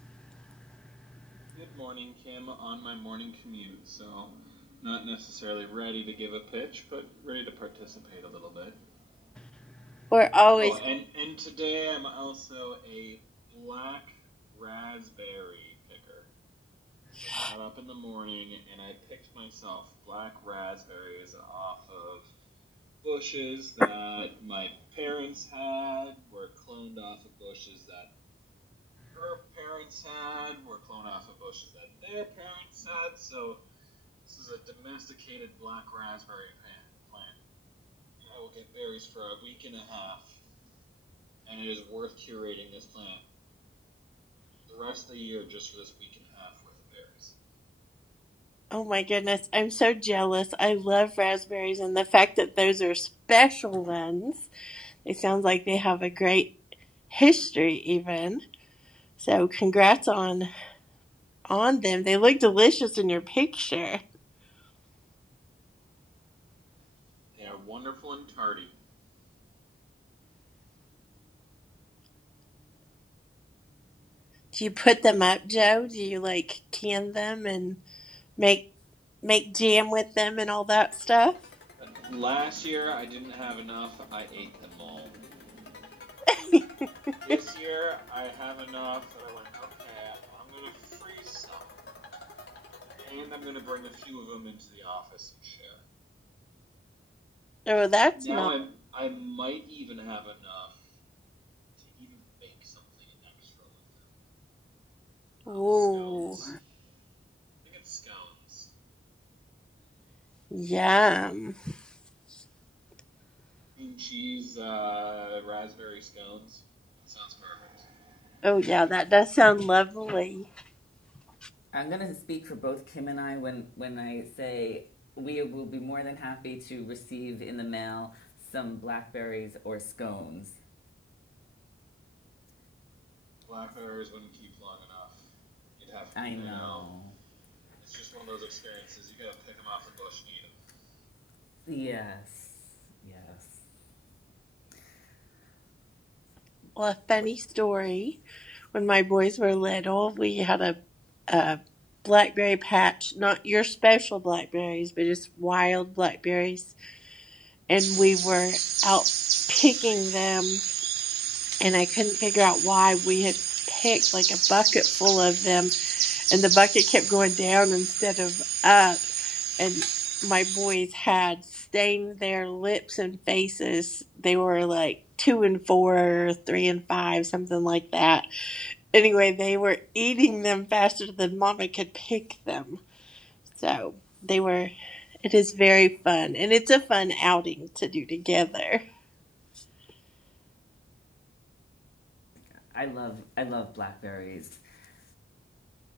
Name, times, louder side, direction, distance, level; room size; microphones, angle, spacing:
voice 1, 1.5-9.0 10.5-13.2 13.5-14.2 14.5-16.2 17.2-22.3 23.0-28.1 29.1-33.6 34.3-37.3 38.2-40.4 41.5-43.2 44.7-47.3 67.3-68.8 81.8-86.1 87.2-91.7 93.0-95.8 98.1-100.9 102.0-103.7 105.5-106.6 107.6-108.7 113.8-116.6 117.0-118.5 133.5-135.3 135.8-137.0 137.8-140.5, right 2 dB, 30° right, 1.4 m, -39 dB
voice 2, 10.1-10.7 17.2-17.6 48.7-56.4 57.1-58.4 59.3-60.7 61.4-64.0 74.5-78.6 79.2-81.3 86.3-86.6 97.7-98.5 105.5-106.6 110.5-111.7 118.4-120.4 146.8-150.8 151.3-151.6 152.0-157.2 157.7-159.0 159.5-160.6 161.6-163.4 163.7-169.9 170.2-182.2 182.5-182.8 183.6-183.9 184.2-188.8, left 1 dB, 5° left, 0.3 m, -24 dB
sound 1, 80.7-94.1, left 2 dB, 80° left, 2.1 m, -50 dB
voice 3, 121.7-124.9 125.2-128.3 128.5-130.5 136.1-137.1 137.9-138.3 141.7-142.5 143.0-143.4 144.7-145.0 192.7-194.9, left 2 dB, 55° left, 1.3 m, -36 dB
sound 2, 157.8-170.8, right 13 dB, 65° right, 0.6 m, -28 dB
14.0 x 5.0 x 4.4 m
head